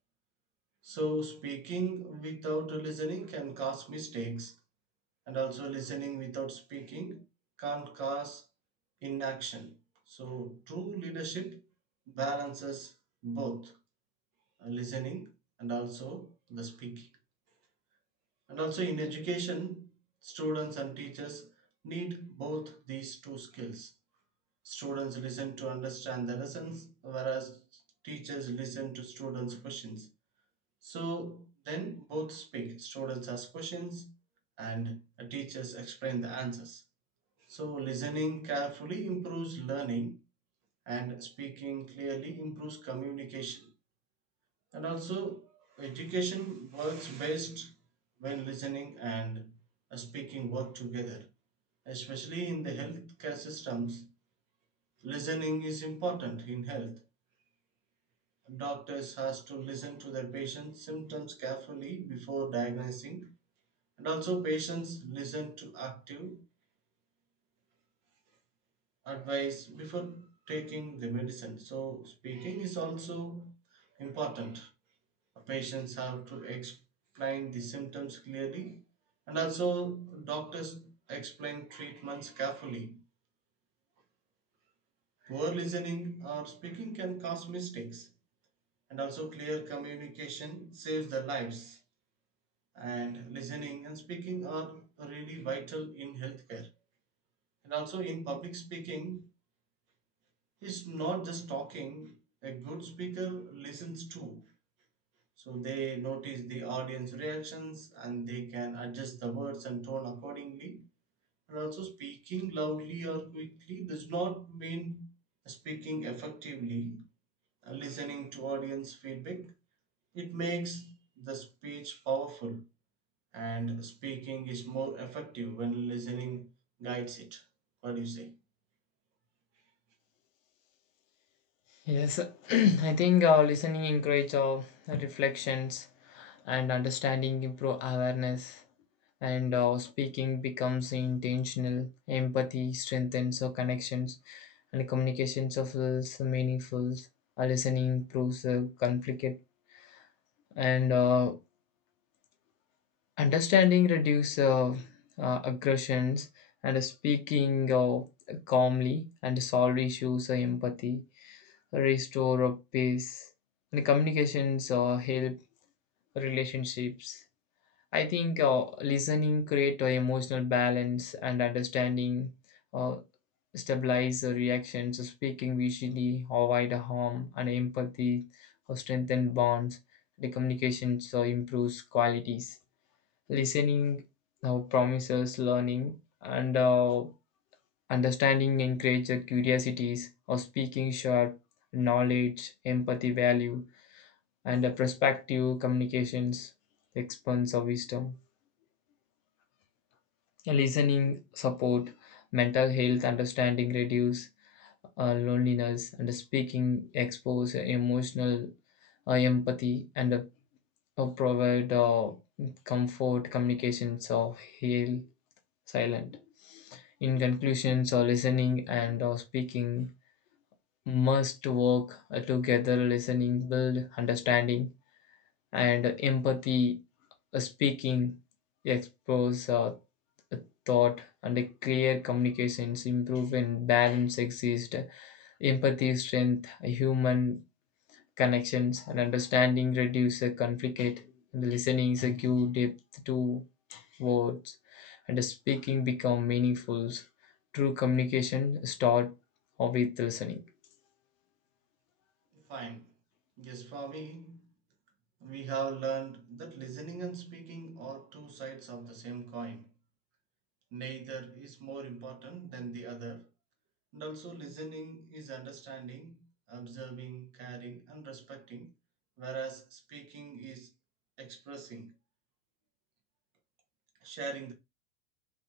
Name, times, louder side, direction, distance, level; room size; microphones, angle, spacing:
voice 1, 0.8-4.5 5.3-7.2 7.6-8.4 9.0-9.7 10.1-11.6 12.1-12.9 13.2-13.7 14.6-15.3 15.6-17.1 18.5-19.9 20.2-21.5 21.8-23.9 24.6-30.1 30.8-34.1 34.6-36.8 37.5-40.2 40.9-43.7 44.7-47.7 48.2-49.6 49.9-51.3 51.9-54.1 55.0-57.0 58.5-63.3 64.0-66.4 69.0-74.7 75.4-76.8 77.1-78.8 79.3-83.0 85.2-88.1 88.9-91.8 92.7-96.7 97.6-99.3 100.6-102.2 102.4-104.5 105.5-110.8 111.5-115.1 115.5-117.0 117.6-119.5 120.1-122.7 123.3-126.5 126.8-127.4 127.8-128.3 252.5-252.9 253.4-254.5 255.2-259.7 260.7-263.3 263.9-268.7 269.2-270.7 271.2-271.9 274.0-274.5, right 4 dB, 40° right, 0.8 m, -38 dB
voice 2, 131.9-138.6 139.2-147.1 147.4-149.4 149.8-150.0 150.6-151.4 153.2-154.9 155.2-156.3 156.6-161.4 161.7-163.3 163.7-165.4 166.2-167.2 167.9-172.3 172.7-173.0 173.5-178.2 178.7-179.8 180.2-182.5 183.3-184.0 184.4-187.1 187.9-191.4 191.7-193.6 193.9-194.0 194.4-196.5 197.0-198.1 200.4-204.3 204.6-204.7 205.0-208.5 209.1-210.3 211.0-215.0 215.7-216.1 216.4-219.9 220.9-224.7 225.5-226.8 227.3-228.1 228.6-229.8 230.3-237.4 238.2-241.1 241.3-243.4 243.7-247.0 247.5-249.1 249.6-250.4, left 7 dB, 55° left, 0.6 m, -29 dB
2.6 x 2.5 x 2.5 m
hypercardioid pair, 125°, 47 cm